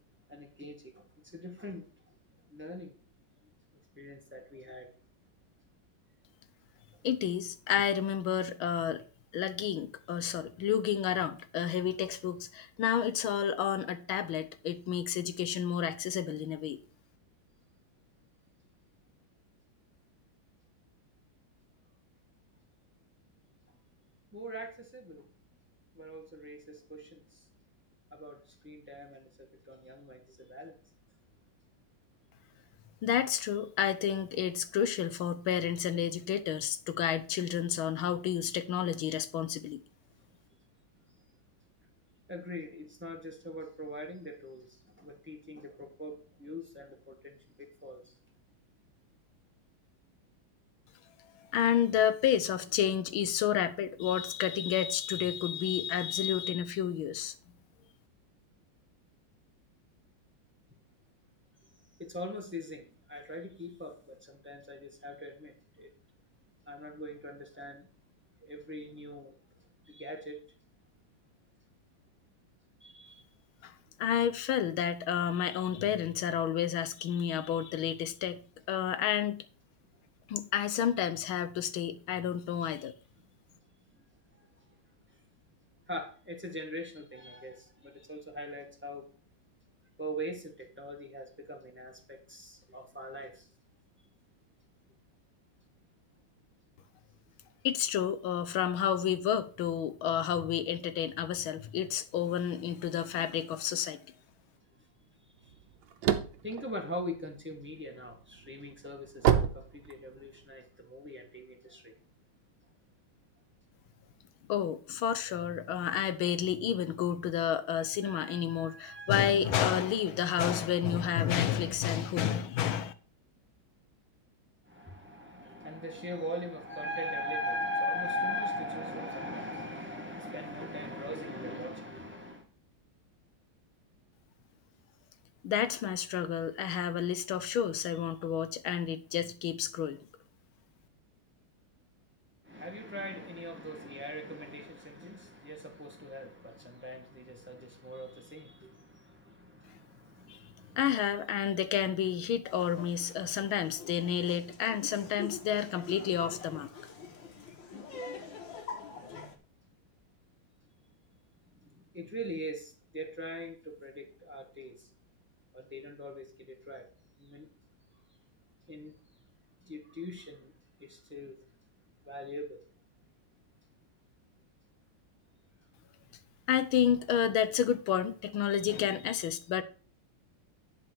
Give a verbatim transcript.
and engaging. It's a different learning experience that we had. It is. I remember uh, lugging, uh, sorry, lugging around uh, heavy textbooks. Now it's all on a tablet. It makes education more accessible in a way. More accessible, but also raises questions about screen time and its effect on young minds as a balance. That's true. I think it's crucial for parents and educators to guide children on how to use technology responsibly. Agreed, it's not just about providing the tools, but teaching the proper use and the potential pitfalls. And the pace of change is so rapid, what's cutting edge today could be absolute in a few years. It's almost dizzying. I try to keep up, but sometimes I just have to admit it. I'm not going to understand every new gadget. I felt that uh, my own parents are always asking me about the latest tech, uh, and I sometimes have to say I don't know either. Ha! It's a generational thing, I guess, but it also highlights how pervasive technology has become in aspects of our lives. It's true, uh, from how we work to uh, how we entertain ourselves, it's woven into the fabric of society. Think about how we consume media now. Streaming services have completely revolutionized the movie and T V industry. Oh, for sure. Uh, I barely even go to the uh, cinema anymore. Why uh, leave the house when you have Netflix and Hulu? And the sheer volume of content available, it's almost too much to choose from sometimes. Spend more time browsing than watching. That's my struggle. I have a list of shows I want to watch and it just keeps growing. Have you tried any of those A I recommendations engines? They're supposed to help, but sometimes they just suggest more of the same. I have, and they can be hit or miss. Uh, sometimes they nail it, and sometimes they are completely off the mark. It really is. They're trying to predict our taste, but they don't always get it right. Human intuition is still valuable. I think uh, that's a good point. Technology can assist, but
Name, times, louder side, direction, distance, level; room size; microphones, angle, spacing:
voice 1, 0.3-1.9 2.5-2.9 4.0-4.9 24.3-25.3 25.9-27.4 28.1-30.8 42.3-48.1 62.0-65.9 66.7-67.9 68.4-69.3 69.8-70.4 72.8-73.2 83.9-84.0 85.9-89.1 90.0-93.5 105.4-105.5 106.4-111.9 117.7-119.2 119.5-119.6 124.7-132.5 142.4-150.8 161.6-164.9 165.5-166.8 167.2-167.5 168.7-169.0 169.6-170.5 170.8-171.3 172.0-172.6, left 1 dB, 5° right, 1.6 m, -41 dB
voice 2, 7.0-9.0 9.3-16.8 33.0-39.8 51.5-57.3 73.6-73.7 74.0-79.4 80.3-82.9 97.6-104.0 114.5-122.9 135.4-140.0 150.3-150.4 150.8-156.7 176.5-179.6, left 9 dB, 85° left, 1.7 m, -30 dB
sound 1, 105.5-107.7 108.2-110.4, right 9 dB, 70° right, 1.6 m, -28 dB
Laughter, 152.4-159.4, left 5 dB, 70° left, 2.0 m, -45 dB
11.0 x 4.5 x 6.2 m
omnidirectional pair, 2.2 m